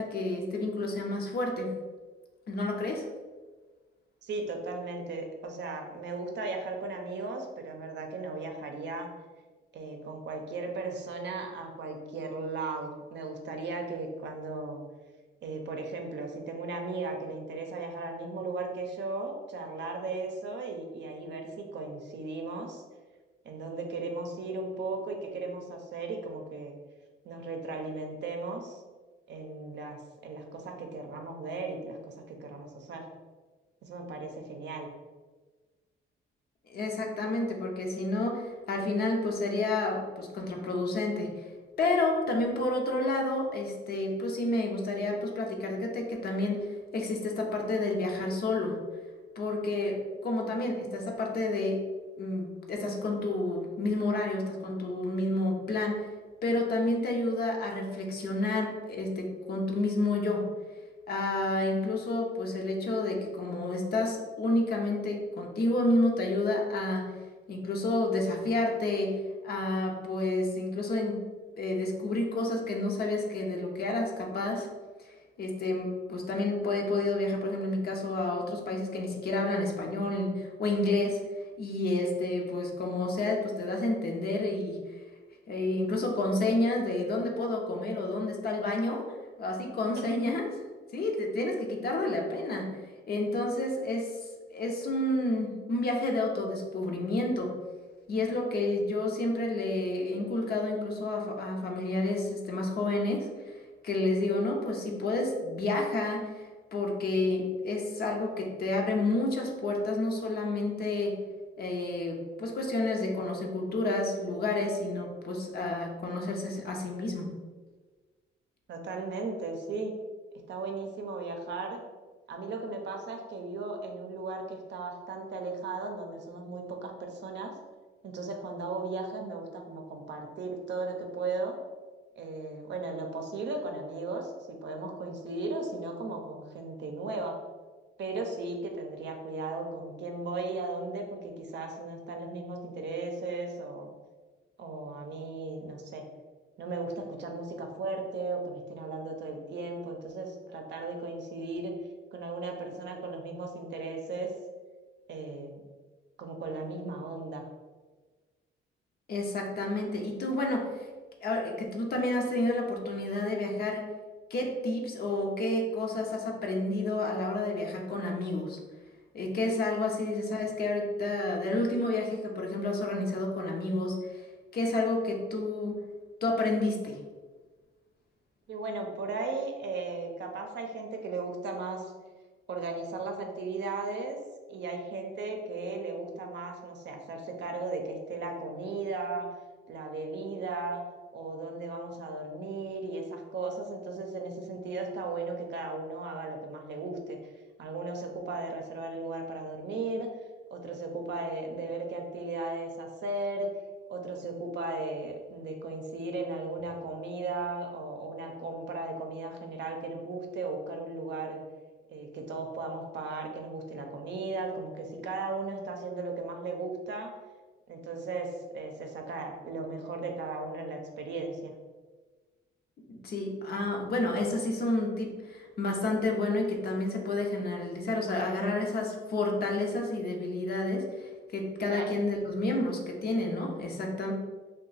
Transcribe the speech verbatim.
que este vínculo sea más fuerte. ¿No lo crees? Sí, totalmente. O sea, me gusta viajar con amigos, pero es verdad que no viajaría eh, con cualquier persona a cualquier lado. Me gustaría que cuando, eh, por ejemplo, si tengo una amiga que le interesa viajar al mismo lugar que yo, charlar de eso y, y ahí ver si coincidimos en dónde queremos ir un poco y qué queremos hacer y como que nos retroalimentemos en las, en las cosas que querramos ver y las cosas que querramos hacer. Eso me parece genial. Exactamente, porque si no, al final pues sería pues contraproducente. Pero también por otro lado, este, pues sí me gustaría pues platicarte que también existe esta parte del viajar solo, porque como también está esta parte de mm, estás con tu mismo horario, estás con tu mismo plan, pero también te ayuda a reflexionar este, con tu mismo yo. Ah, incluso pues el hecho de que como estás únicamente contigo mismo te ayuda a incluso desafiarte, a pues incluso en- eh, descubrir cosas que no sabías que de lo que eras capaz. Este, pues también he podido viajar, por ejemplo, en mi caso, a otros países que ni siquiera hablan español o inglés, y este, pues como sea, pues te das a entender y e incluso con señas de dónde puedo comer o dónde está el baño, así con señas, sí, te tienes que quitar de la pena. Entonces es, es un, un viaje de autodescubrimiento, y es lo que yo siempre le he inculcado incluso a, fa- a familiares este, más jóvenes, que les digo, no, pues si puedes, viaja, porque es algo que te abre muchas puertas, no solamente eh, pues cuestiones de conocer culturas, lugares, sino pues a conocerse a sí mismo. Totalmente, sí. Está buenísimo viajar. A mí lo que me pasa es que vivo en un lugar que está bastante alejado, en donde somos muy pocas personas. Entonces, cuando hago viajes, me gusta como compartir todo lo que puedo. Eh, bueno, en lo posible con amigos, si podemos coincidir, o si no, como con gente nueva. Pero sí que tendría cuidado con quién voy y a dónde, porque quizás no están los mismos intereses o o a mí, no sé, no me gusta escuchar música fuerte o que me estén hablando todo el tiempo. Entonces, tratar de coincidir con alguna persona con los mismos intereses, eh, como con la misma onda. Exactamente. Y tú, bueno, ahora que tú también has tenido la oportunidad de viajar, ¿qué tips o qué cosas has aprendido a la hora de viajar con amigos? Eh, ¿qué es algo así? Dices, ¿sabes qué? Ahorita, del último viaje que, por ejemplo, has organizado con amigos, ¿qué es algo que tú, tú aprendiste? Y bueno, por ahí eh, capaz hay gente que le gusta más organizar las actividades y hay gente que le gusta más, no sé, hacerse cargo de que esté la comida, la bebida o dónde vamos a dormir y esas cosas. Entonces, en ese sentido está bueno que cada uno haga lo que más le guste. Algunos se ocupa de reservar el lugar para dormir, otro se ocupa de, de ver qué actividades hacer, otro se ocupa de, de coincidir en alguna comida o, o una compra de comida general que nos guste o buscar un lugar eh, que todos podamos pagar, que nos guste la comida, como que si cada uno está haciendo lo que más le gusta, entonces eh, se saca lo mejor de cada uno en la experiencia. Sí, ah, bueno, eso sí es un tip bastante bueno y que también se puede generalizar, o sea, agarrar esas fortalezas y debilidades que cada Claro. quien de los miembros que tiene, ¿no? Exactamente.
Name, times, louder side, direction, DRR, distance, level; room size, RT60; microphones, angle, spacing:
voice 1, 0.0-1.7 2.5-3.1 36.7-41.3 41.8-48.8 49.4-51.8 52.2-56.1 56.4-60.4 61.1-67.1 67.5-69.1 69.4-71.2 71.6-74.7 75.4-81.2 81.6-84.8 85.5-90.5 90.9-92.7 93.1-94.1 94.5-97.5 98.1-103.6 103.8-111.2 111.6-117.3 159.1-160.9 161.2-163.8 164.3-168.6 169.1-174.3 174.5-175.8 176.2-177.0 222.9-234.1, left 2 dB, 50° left, 1 dB, 0.7 m, -30 dB
voice 2, 4.2-9.1 9.7-14.8 15.4-22.8 23.4-26.8 27.2-28.8 29.3-33.0 33.8-34.9 89.9-90.3 118.7-119.9 120.5-121.8 122.3-127.5 128.0-131.6 132.2-137.3 138.0-143.9 144.6-146.1 146.6-151.8 152.1-154.3 155.1-155.6 156.2-157.4 178.5-181.9 182.5-184.2 184.5-189.3 189.7-190.8 191.1-197.3 197.6-200.1 200.5-203.5 203.9-211.4 211.9-217.1 217.7-221.6 231.7-231.9, right 3 dB, 60° right, 3 dB, 0.6 m, -36 dB
2.7 x 2.2 x 3.9 m, 1.3 s
cardioid pair, 90°, 20 cm